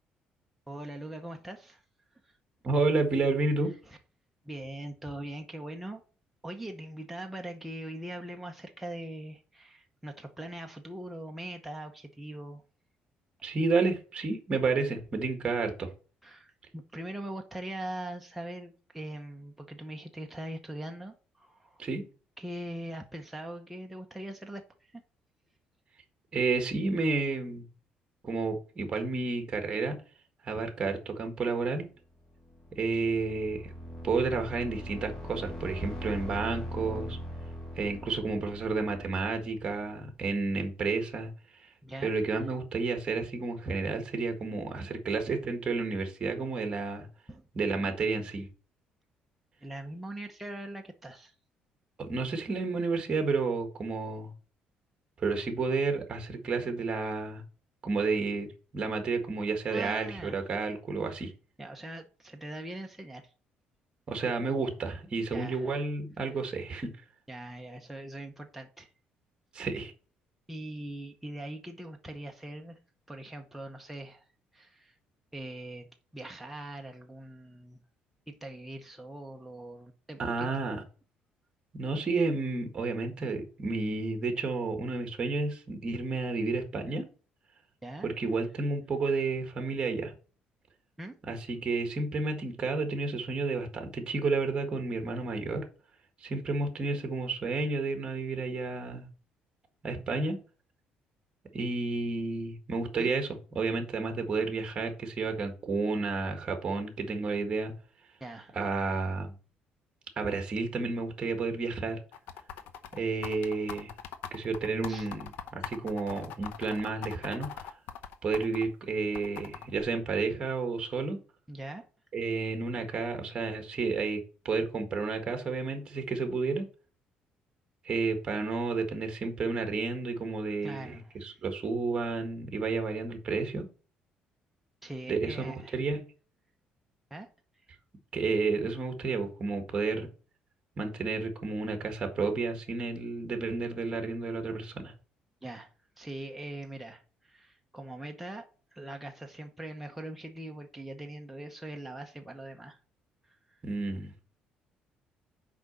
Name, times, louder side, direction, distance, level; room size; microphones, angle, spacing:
voice 1, 0.7-1.8 2.2-2.4 3.9-4.0 4.4-6.0 6.4-12.6 16.2-21.8 22.4-25.0 41.8-42.4 47.3-47.5 49.6-51.3 59.7-60.4 61.1-61.3 61.6-63.3 65.3-65.8 67.3-68.9 70.5-72.8 73.1-74.2 74.5-75.0 75.3-75.9 76.1-77.8 78.3-80.5 87.8-88.1 91.0-91.1 103.0-103.1 108.2-108.6 114.9-115.1 121.5-121.9 130.6-131.4 134.8-135.9 137.1-137.3 145.4-145.7 146.0-148.5 148.7-152.8 153.2-153.6, right 1 dB, 5° right, 0.7 m, -42 dB
voice 2, 2.6-3.7 13.4-15.9 21.8-22.0 26.3-27.6 28.2-30.0 30.4-31.9 32.7-33.7 34.0-37.2 37.8-41.3 41.6-41.7 42.0-47.1 47.5-48.5 52.0-54.3 55.2-57.4 57.8-58.5 58.7-61.3 64.1-66.9 69.5-69.9 80.2-80.8 81.7-87.1 88.0-90.1 91.3-95.6 96.2-99.1 99.8-100.4 101.5-107.7 108.5-109.3 110.2-112.0 112.9-113.9 114.3-117.7 118.2-121.2 122.1-124.2 124.4-126.6 127.8-130.9 131.2-133.7 135.1-136.1 138.1-140.1 140.8-144.9 153.6-154.1, right 3 dB, 25° right, 1.6 m, -31 dB
sound 1, 32.2-40.0, equal, 20° left, 1.9 m, -41 dB
sound 2, 112.1-118.6 119.1-119.8, left 8 dB, 90° left, 0.8 m, -41 dB
6.0 x 4.9 x 6.7 m
cardioid pair, 165°, 3 cm